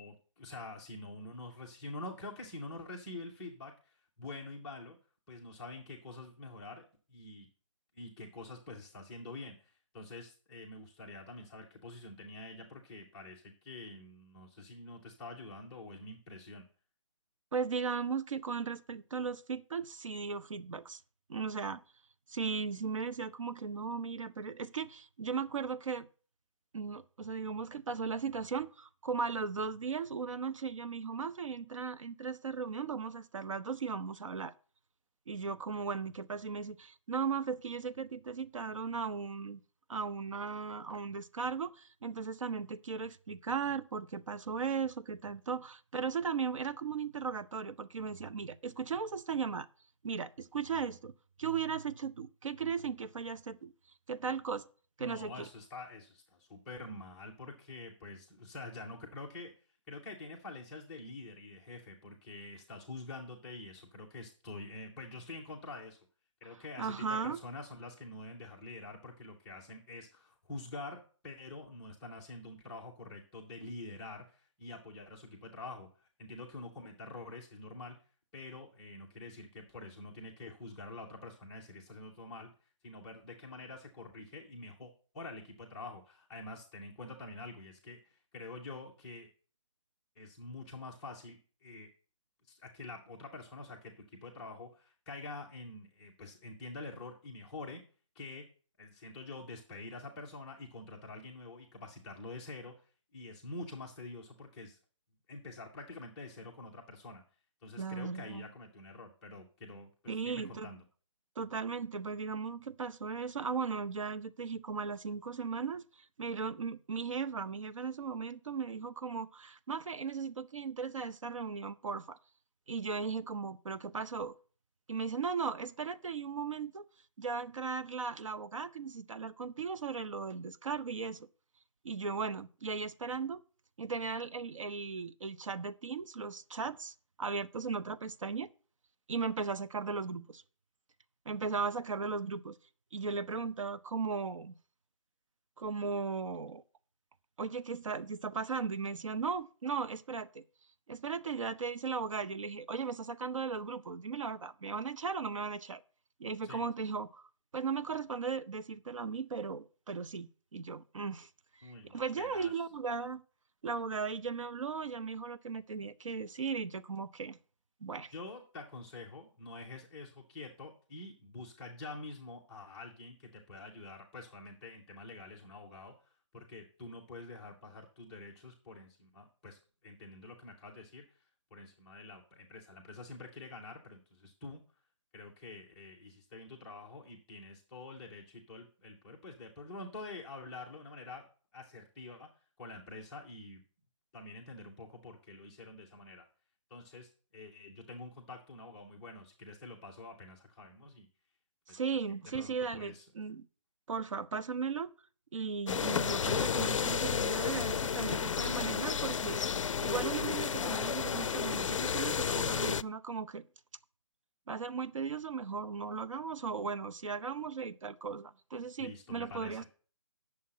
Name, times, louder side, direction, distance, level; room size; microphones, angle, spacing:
voice 1, 0.0-5.0 5.3-6.8 7.1-7.5 7.9-16.7 55.0-59.5 59.9-66.0 66.4-78.0 78.3-82.5 82.8-89.3 90.2-91.9 92.4-97.8 98.1-98.5 98.8-102.7 103.1-104.8 105.3-107.2 107.6-110.8 156.4-156.7 161.6-162.5 168.1-175.9 176.3-181.2 181.5-184.6 185.1-191.3 191.5-192.3 192.6-193.6 194.1-196.2 196.7-201.1 201.7-201.8 202.3-203.1 218.8-219.6, left 2 dB, 5° left, 0.4 m, -47 dB
voice 2, 17.5-21.0 21.3-21.8 22.3-26.1 26.7-34.5 35.3-39.6 39.9-49.7 50.0-51.1 51.4-53.7 54.1-54.6 55.0-55.5 66.8-67.4 107.8-108.5 110.1-110.7 111.4-115.8 116.2-122.2 122.7-124.3 124.9-126.8 127.2-131.3 131.8-133.4 133.8-138.5 139.1-140.4 141.3-142.6 142.9-144.6 145.6-146.6 147.4-150.4 150.9-155.8 156.2-157.3 157.5-161.3 161.6-163.2 163.6-167.4 167.8-168.1 201.7-203.5 203.9-204.9 205.3-209.4 209.8-213.4 214.5-219.6, right 5 dB, 75° right, 0.8 m, -37 dB
sound 1, 205.7-212.8, left 7 dB, 75° left, 0.4 m, -32 dB
8.7 x 6.5 x 5.6 m
hypercardioid pair, 170°, 17 cm